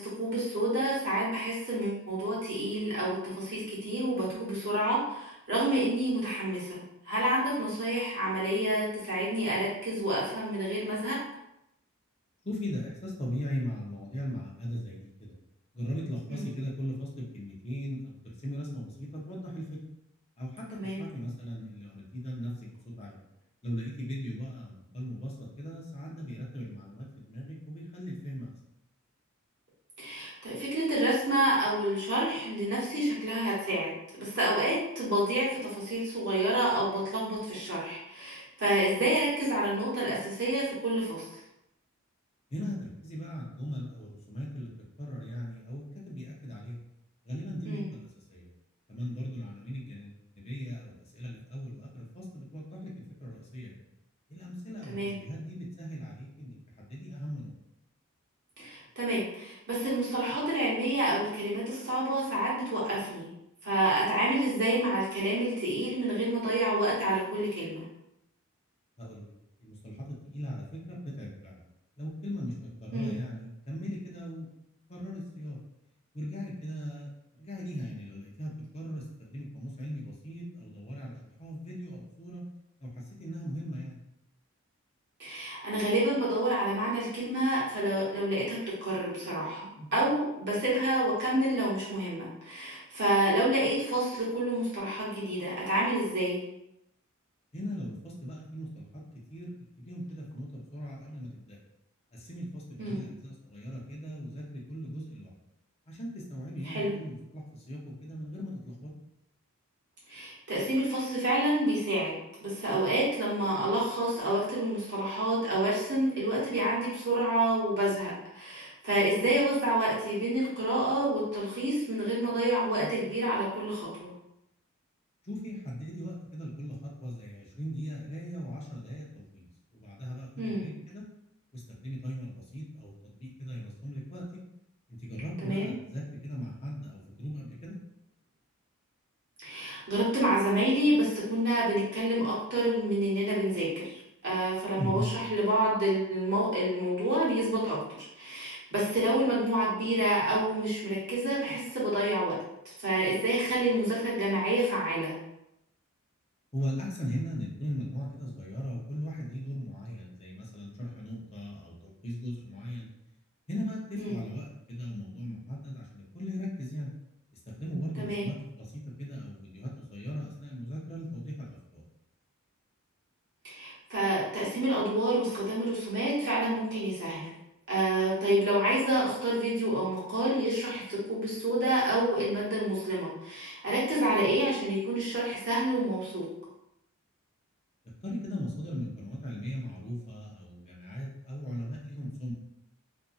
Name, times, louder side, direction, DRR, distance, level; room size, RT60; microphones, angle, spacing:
voice 1, 0.0-11.2 16.3-16.4 20.7-21.0 30.0-41.2 47.6-47.9 54.9-55.2 58.6-63.3 63.6-67.8 72.9-73.1 85.2-96.4 102.8-103.0 106.6-106.9 110.1-112.1 112.4-124.1 130.4-130.7 135.4-135.7 139.4-152.4 152.6-155.2 164.0-164.2 168.0-168.3 173.4-177.3 177.7-186.3, right 1 dB, 55° right, -7 dB, 1.1 m, -29 dB
voice 2, 12.4-15.3 15.7-19.8 20.4-23.2 23.6-28.5 42.5-44.7 45.0-46.8 47.3-48.5 48.9-52.9 53.2-53.7 54.3-57.5 69.0-69.3 69.6-71.6 72.0-74.5 74.9-75.6 76.1-77.1 77.4-82.4 82.8-84.0 97.5-98.8 99.3-99.5 99.8-101.6 102.1-105.3 105.9-108.9 125.2-131.0 131.5-134.2 134.9-137.8 144.8-145.1 156.5-162.9 163.5-166.9 167.5-171.8 188.0-192.3, equal, 30° left, -2 dB, 0.6 m, -38 dB
2.6 x 2.5 x 2.4 m, 0.83 s
head